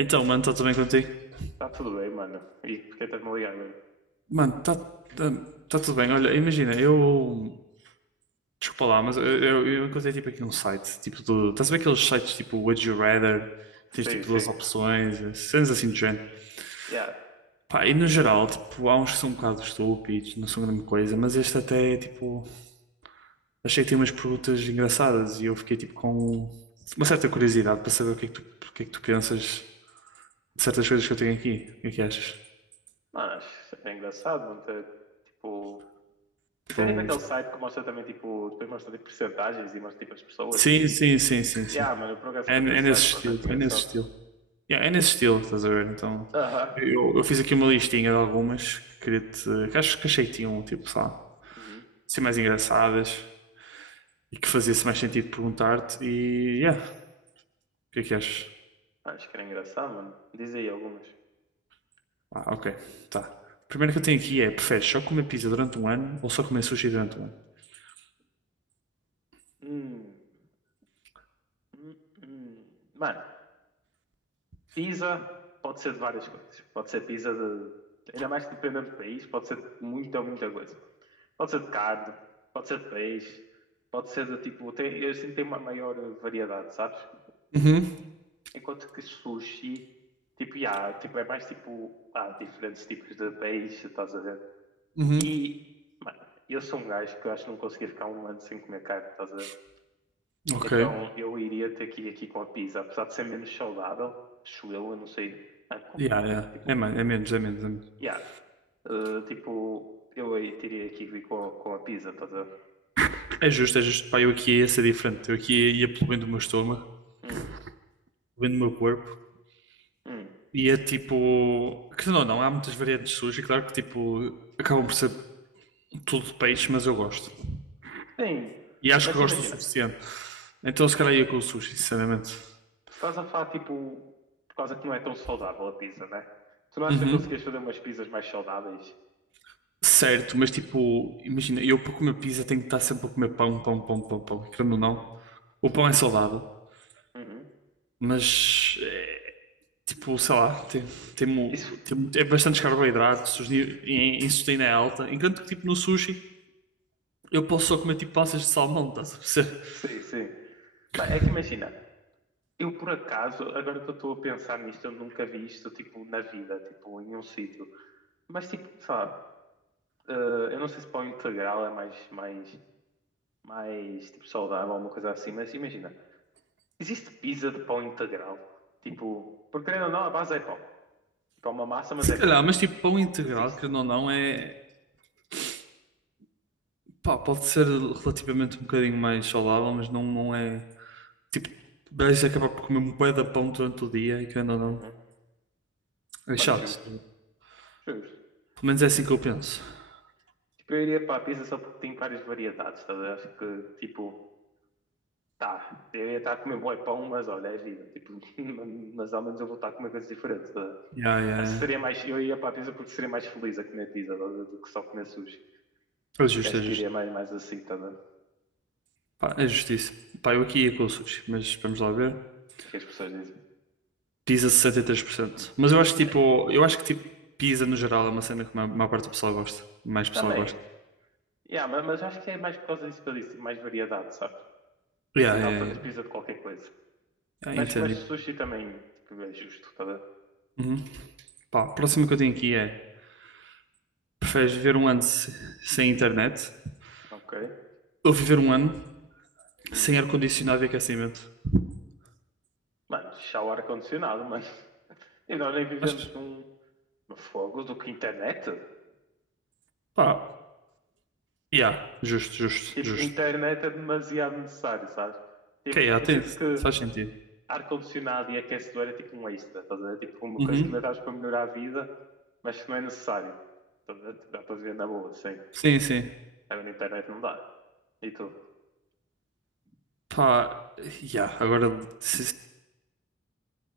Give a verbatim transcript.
Então, mano, está tudo bem contigo? Está tudo bem, mano. E porquê estás-me a ligar, mano? Mano, está tá, tá tudo bem. Olha, imagina, eu. Desculpa lá, mas eu, eu, eu encontrei tipo aqui um site, tipo do. Estás a ver aqueles sites tipo Would You Rather? Tens Sim, tipo duas sim. opções, cenas assim do género. Yeah. Pá, e no geral, tipo, há uns que são um bocado estúpidos, não são grande coisa, mas este até, tipo, achei que tinha umas perguntas engraçadas e eu fiquei, tipo, com uma certa curiosidade para saber o que é que tu, o que é que tu pensas de certas coisas que eu tenho aqui. O que é que achas? Mano, acho que é engraçado, não ter, tipo... Tem Tipo, aquele site que mostra também, tipo, depois mostra tipo percentagens e mostra tipo as pessoas. sim, sim, sim, sim, sim. Yeah, mano, eu por acaso É, é nesse site, por estilo, acaso é nesse engraçado. estilo. Yeah, é nesse estilo, estás a ver? Então, Aham. eu, eu fiz aqui uma listinha de algumas que queria te, que acho que achei que tinham, tipo, sabe, Uhum. ser mais engraçadas e que fazia-se mais sentido perguntar-te e, yeah, o que é que achas? Acho que era engraçado, mano. Diz aí algumas. Ah, ok, tá. A primeira que eu tenho aqui é, preferes só comer pizza durante um ano ou só comer sushi durante um ano? Hum. Hum, hum. Mano, pizza pode ser de várias coisas. Pode ser pizza de. Ainda mais que dependendo do país, pode ser de muita, muita coisa. Pode ser de carne, pode ser de peixe, pode ser de tipo. Tem, eu sinto que tem uma maior variedade, sabes? Uhum. Enquanto que sushi, tipo, yeah, tipo, é mais tipo. Há diferentes tipos de peixe, estás a ver? Uhum. E, mano, eu sou um gajo que eu acho que não conseguia ficar um ano sem comer carne, estás a ver? Ok. Então eu iria ter que ir aqui com a pizza, apesar de ser menos saudável, acho eu, eu não sei. Ah, como- Yeah, yeah. É, Tipo, mano, é menos, é menos, é menos. yeah. Uh, tipo, eu aí teria que ir com, com a pizza, estás a ver? É justo, é justo. Pá, eu aqui ia ser diferente. Eu aqui ia pelo bem do meu estômago, Hum, pelo bem do meu corpo. hum, E é tipo. Que não, não, há muitas variantes de sushi. Claro que tipo. Acabam por ser tudo de peixe, mas eu gosto. sim, E acho que mas gosto o imagina, suficiente. Então se calhar ia com o sushi, sinceramente. estás a falar tipo, por causa que não é tão saudável a pizza, né? Tu não achas que Uhum. conseguias fazer umas pizzas mais saudáveis? Certo, mas tipo, imagina, eu para comer pizza tenho que estar sempre a comer pão, pão, pão, pão, pão. Querendo ou não, o pão é saudável, Uhum. mas é, tipo, sei lá, tem, tem, mu- Isso, tem mu- é bastantes carboidratos, os ni- e a insulina é alta, enquanto que tipo no sushi eu posso só comer tipo passas de salmão, estás a perceber? sim, sim. Pá, é que imagina, eu por acaso, agora que eu estou a pensar nisto, eu nunca vi isto tipo na vida, tipo em um sítio. Mas tipo, sabe, eu não sei se pão integral é mais, mais, mais tipo saudável, uma coisa assim, mas imagina, existe pizza de pão integral, tipo, porque querendo ou não, a base é pão. Tipo, é uma massa, mas Se é calhar, pão. mas tipo pão integral, Existe. querendo ou não, é. Pá, pode ser relativamente um bocadinho mais saudável, mas não, não é. Tipo, vais acabar por comer um bué de pão durante o dia e querendo ou não. Uhum. É Pá, chato. justo, justo. Pelo menos é assim que eu penso. Tipo, eu iria para a pizza só porque tem várias variedades, estás a ver? Acho que, tipo, tá, eu ia estar a comer bué pão, mas olha, é vida. Tipo, mas ao menos eu vou estar a comer coisas diferentes, estás a ver? Yeah, yeah, Acho que yeah. seria mais, eu ia para a pizza porque seria mais feliz a comer pizza estás a ver, do que só comer sushi. É justo, é Acho que justo. iria mais, mais assim, estás a ver? Pá, é justiça. Pá, eu aqui ia com o sushi, mas vamos lá ver. O que as pessoas dizem. Pizza sessenta e três por cento. Mas eu acho tipo, eu acho que tipo pizza no geral é uma cena que a maior parte do pessoal gosta. Mais pessoal Também. gosta. Yeah, mas, mas acho que é mais por causa disso que eu disse, mais variedade, sabes? Yeah, Não yeah, fazer yeah. pizza de qualquer coisa. Yeah, Mas, mas entendi. sushi também tipo, é justo, estás a ver? Uhum. Pá, a próxima que eu tenho aqui é: preferes viver um ano se- sem internet Ok. ou viver um ano sem Hum. ar-condicionado e aquecimento? Mano, já o ar-condicionado, mano. E nós nem vivemos Mas, num, num fogo do que internet. pá, yeah, justo, justo, Tipo, justo. internet é demasiado necessário, sabes? Ok, Tipo, yeah, eu tem, sinto que faz sentido. ar-condicionado e aquecedor é tipo um extra, estás a ver? Tipo uma coisa que ainda Uhum. dás para melhorar a vida, mas que não é necessário. Estás a ver? Tipo, dá para viver na boa, sim. Sim, sim. Agora na internet não dá. E tu? Pá, yeah, agora se-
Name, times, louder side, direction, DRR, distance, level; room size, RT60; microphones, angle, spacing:
voice 1, 0.0-1.5 4.3-4.8 5.1-5.4 5.7-7.5 8.6-13.4 13.9-17.0 17.7-22.6 23.6-26.5 27.0-28.3 28.6-29.6 30.6-32.4 36.7-37.1 40.5-41.8 42.5-44.0 44.7-46.2 46.8-51.1 51.5-51.8 52.1-53.3 53.6-53.9 54.4-56.9 57.9-58.5 62.3-63.3 63.7-67.3 87.5-87.9 95.0-95.3 99.4-99.5 100.5-100.9 106.0-107.8 113.0-116.8 117.3-117.6 118.4-119.0 120.5-124.3 124.6-125.1 126.1-127.6 127.8-128.0 128.8-129.5 129.7-132.5 132.9-133.0 136.9-137.2 139.8-145.0 145.6-146.4 148.0-149.2 150.0-151.6 151.9-156.1 157.3-159.8 160.9-161.3 182.0-184.5 185.3-185.6 187.0-191.0 191.3-191.4 191.9-194.8 196.3-197.0 198.6-199.8 211.0-211.6 216.2-216.8 219.2-219.9 220.2-222.1 222.6-222.7 224.3-227.0 227.4-230.5 235.1-235.7 237.4-238.0 240.6-241.1 241.5-242.7 244.2-246.5 246.8-247.1 248.0-248.7 249.6-251.6 255.8-255.9 260.0-260.2 261.5-263.1 265.7-266.2 266.6-267.1 270.4-270.7 275.6-276.1 280.1-280.5 280.8-282.3, right 4 dB, 85° right, 8 dB, 0.8 m, -25 dB
voice 2, 1.6-3.7 13.9-14.5 16.9-17.1 33.1-34.8 35.4-35.8 36.7-40.6 41.7-43.8 46.3-46.8 51.6-51.8 59.0-61.1 69.6-70.2 71.7-72.6 72.9-73.2 74.8-75.3 75.6-77.7 78.1-80.7 81.4-82.1 82.5-83.4 83.9-87.0 88.6-89.8 90.4-94.4 95.2-95.5 96.0-96.1 96.5-99.5 100.6-104.1 104.4-105.4 105.7-105.8 106.7-106.8 108.0-108.2 108.8-109.8 110.2-112.5 117.2-117.5 120.0-120.3 128.2-128.5 129.0-129.5 133.0-134.0 134.6-136.3 136.7-138.9 144.9-145.1 147.1-147.4 151.5-151.7 159.8-160.7 161.0-161.7 162.6-167.5 167.7-167.9 168.3-169.1 170.1-172.6 173.4-175.9 176.8-178.4 178.8-179.3 179.5-180.6 181.4-182.2 183.4-183.5 194.6-194.9 196.3-196.7 197.9-198.1 200.7-203.6 203.9-204.1 205.4-210.7 211.4-215.4 216.4-217.9 222.6-223.3 230.1-230.5 231.5-234.3 235.4-236.7 237.5-238.8 239.1-240.0 247.1-247.5 249.7-249.9 252.9-254.6 255.0-256.4 257.1-258.6 262.8-265.1 265.6-266.6 267.5-271.9 272.4-273.3 273.9-275.4 276.5-277.4 278.0-278.3, right 2 dB, 25° right, 2 dB, 1.7 m, -33 dB
27.0 x 21.5 x 4.8 m, 0.99 s
head